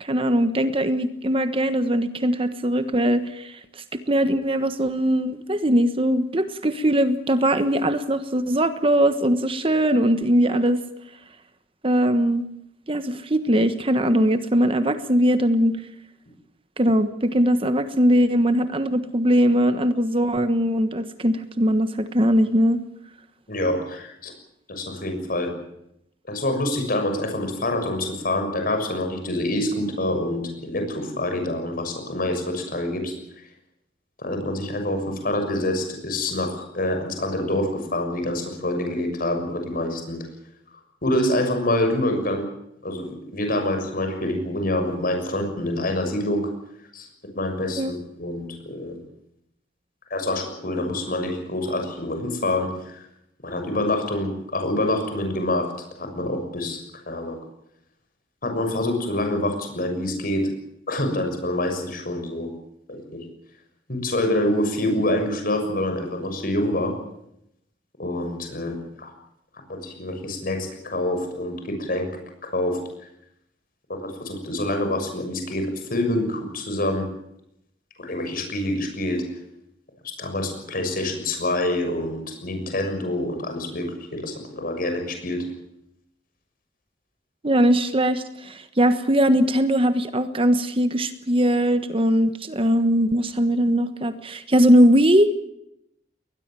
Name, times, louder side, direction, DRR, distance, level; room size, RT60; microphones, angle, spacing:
voice 1, 0.0-10.8 11.8-12.5 12.9-15.8 16.8-22.8 47.8-47.9 87.4-95.3, equal, 30° right, 10 dB, 1.3 m, -20 dB
voice 2, 23.5-24.3 24.7-25.5 26.3-33.1 34.2-40.2 41.0-42.4 42.8-46.5 46.9-47.1 47.3-49.0 50.1-53.0 53.4-55.7 56.0-56.8 57.1-57.4 58.4-60.5 60.9-62.5 62.9-63.2 63.9-66.9 68.0-69.1 69.7-72.1 72.4-72.8 73.9-77.1 78.0-79.2 80.0-85.5, left 1 dB, 55° left, 6 dB, 6.6 m, -26 dB
22.0 x 20.5 x 7.6 m, 0.78 s
head